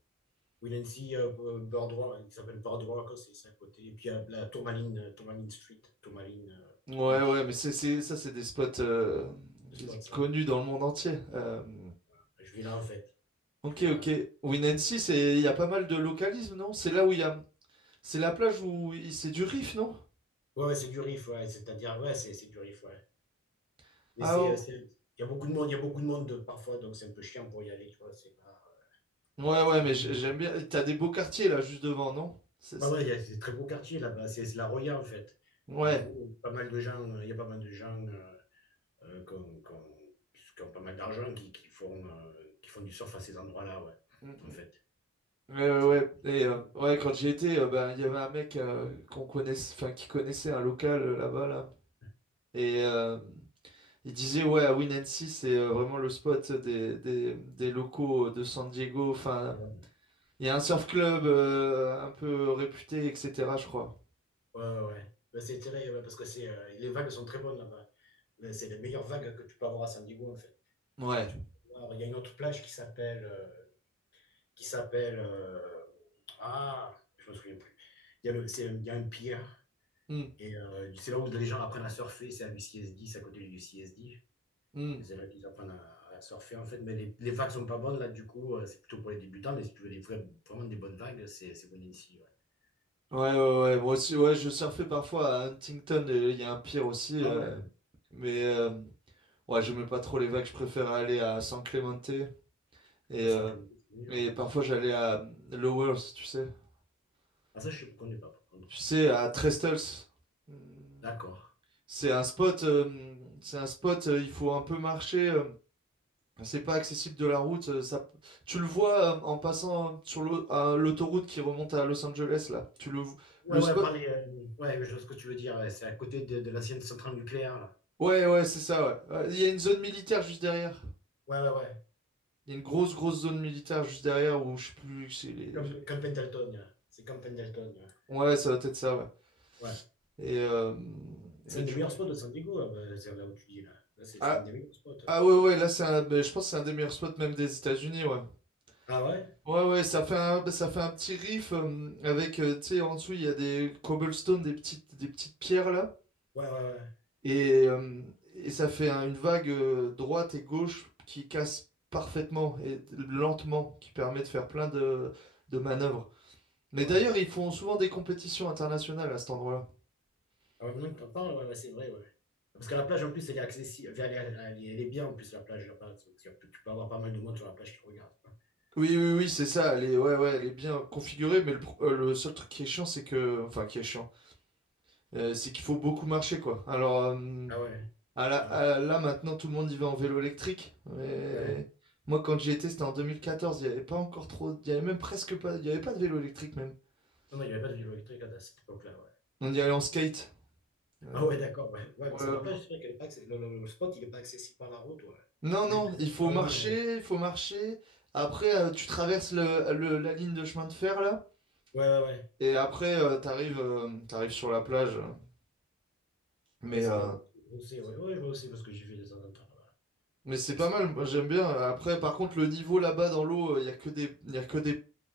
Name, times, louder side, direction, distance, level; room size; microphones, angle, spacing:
voice 1, 0.6-3.5 3.8-5.8 6.0-6.7 7.1-7.3 9.7-10.2 12.1-13.0 13.7-14.0 20.6-23.0 24.2-24.9 25.2-28.7 29.9-30.1 32.8-35.2 35.8-38.4 39.0-43.9 44.4-44.7 46.4-46.7 52.0-52.1 59.5-59.8 64.5-65.1 65.3-67.8 68.4-70.5 71.7-73.6 74.6-79.6 80.4-84.2 85.0-92.3 97.2-97.6 103.2-103.6 103.9-104.3 107.5-108.7 111.0-111.5 123.4-127.7 131.3-131.8 135.5-136.7 137.0-137.9 139.6-139.8 141.5-145.1 148.9-149.3 155.5-155.6 156.3-156.9 166.8-167.0 170.6-172.1 172.5-175.9 176.2-176.3 176.7-178.1 187.5-187.9 188.4-188.6 191.3-191.6 197.3-199.1 201.1-205.2 205.6-205.8 206.2-206.7 211.7-212.2 216.7-217.2 217.5-219.6 220.5-220.7, left 2 dB, 45° left, 0.5 m, -38 dB
voice 2, 6.9-11.9 13.6-17.4 18.0-20.0 24.2-24.5 29.4-32.3 32.6-32.8 35.7-36.0 44.2-44.6 45.5-51.7 52.5-53.5 54.0-59.6 60.4-63.9 71.0-71.4 80.1-80.3 84.7-85.0 93.1-97.6 98.1-98.9 99.5-102.3 103.1-103.5 104.1-106.5 108.7-110.0 110.5-111.0 111.9-115.5 116.4-123.8 128.0-130.8 132.5-135.7 138.1-139.1 139.6-139.8 140.2-141.8 144.2-144.4 145.1-148.3 149.5-155.9 157.2-161.6 161.9-166.0 166.7-169.6 178.8-184.0 185.1-187.5 188.2-191.6 192.1-196.7 199.4-200.3 201.0-201.2 202.1-202.5 205.4-207.8 208.1-211.2 212.4-215.2 216.6-217.2 220.2-224.8, right 1 dB, 25° right, 0.4 m, -30 dB
2.3 x 2.2 x 2.4 m
head